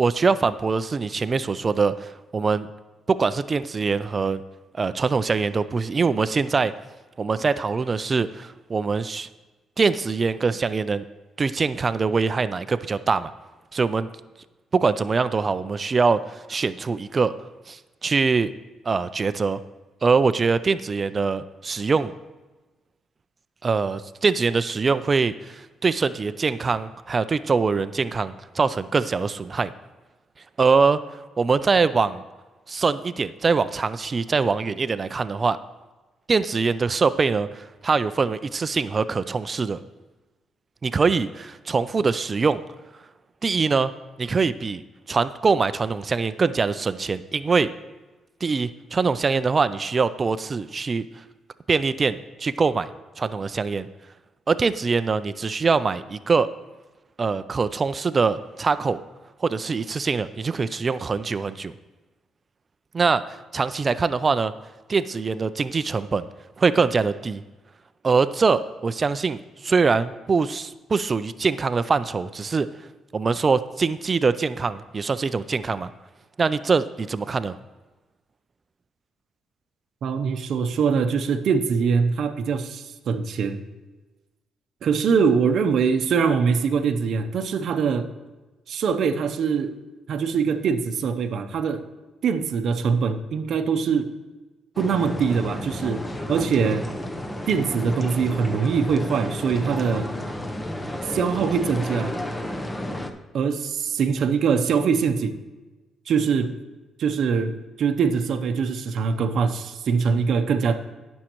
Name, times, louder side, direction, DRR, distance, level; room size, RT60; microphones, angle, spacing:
voice 1, 0.0-2.7 3.1-4.4 4.7-6.7 7.2-9.3 9.8-11.1 11.4-13.3 13.7-14.1 14.7-17.3 17.7-18.5 18.9-19.6 20.0-22.1 23.6-29.7 30.6-31.0 31.4-32.2 32.7-35.6 36.3-39.8 40.8-42.6 43.4-43.9 44.2-44.8 45.1-47.7 48.4-51.1 51.7-52.9 53.2-53.9 54.5-56.5 57.2-59.0 59.4-61.7 62.9-64.5 64.9-66.2 66.6-67.4 68.0-72.7 73.1-75.9 76.4-77.6, right 4 dB, 35° right, 14 dB, 0.3 m, -23 dB
voice 2, 80.0-83.6 84.8-88.1 88.7-89.7 90.1-91.9 92.2-94.1 94.8-96.9 97.5-100.1 101.0-102.1 103.3-105.4 106.1-106.6 107.0-110.7, right 6 dB, 65° right, 6 dB, 0.7 m, -23 dB
sound 1, 94.8-103.1, left 1 dB, 15° left, 0.8 m, -32 dB
17.0 x 6.3 x 3.0 m, 1.2 s
cardioid pair, 90°, 0 cm